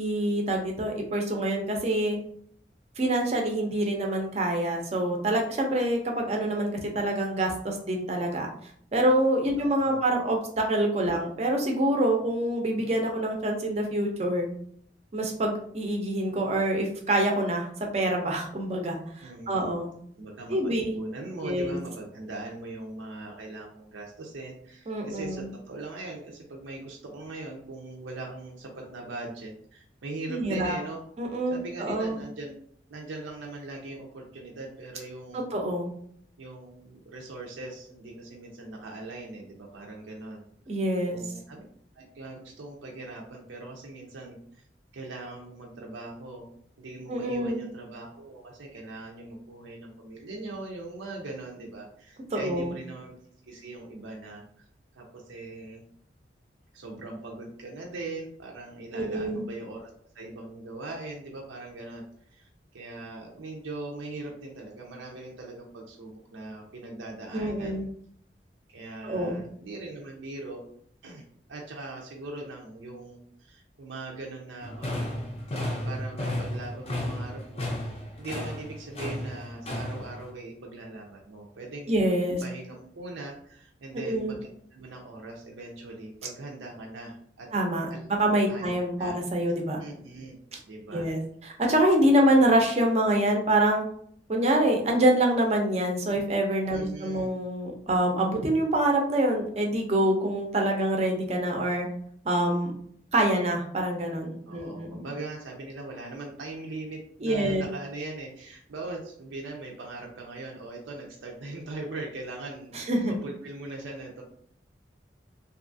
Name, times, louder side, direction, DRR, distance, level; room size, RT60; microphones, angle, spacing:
voice 1, 0.0-2.2 3.0-8.5 8.9-14.5 15.1-17.7 17.9-19.9 20.5-20.9 21.4-21.8 24.9-25.5 30.3-30.8 31.2-32.2 35.3-35.9 40.7-41.2 47.1-47.6 52.3-52.7 58.9-59.4 67.3-67.9 69.0-69.4 81.9-82.4 83.9-84.3 87.5-87.9 88.2-89.8 90.9-93.8 94.3-101.9 102.2-102.7 103.1-105.0 107.2-107.6 112.7-113.2, right 1 dB, 35° right, 1 dB, 0.5 m, -26 dB
voice 2, 9.6-10.0 19.2-19.8 20.2-31.0 31.5-32.5 32.9-35.4 36.4-40.4 41.1-41.6 41.9-44.6 44.9-46.5 46.8-53.1 53.5-54.6 54.9-55.8 56.7-62.0 62.3-67.8 68.7-70.6 71.0-75.3 75.6-81.9 82.4-87.5 87.9-89.2 89.8-90.4 90.6-91.1 96.7-97.4 104.5-112.7 113.2-114.2, right 2 dB, 85° right, 0 dB, 0.5 m, -40 dB
sound 1, 74.6-80.3, left 1 dB, 30° left, 0.4 m, -33 dB
2.7 x 2.3 x 2.6 m, 0.63 s
head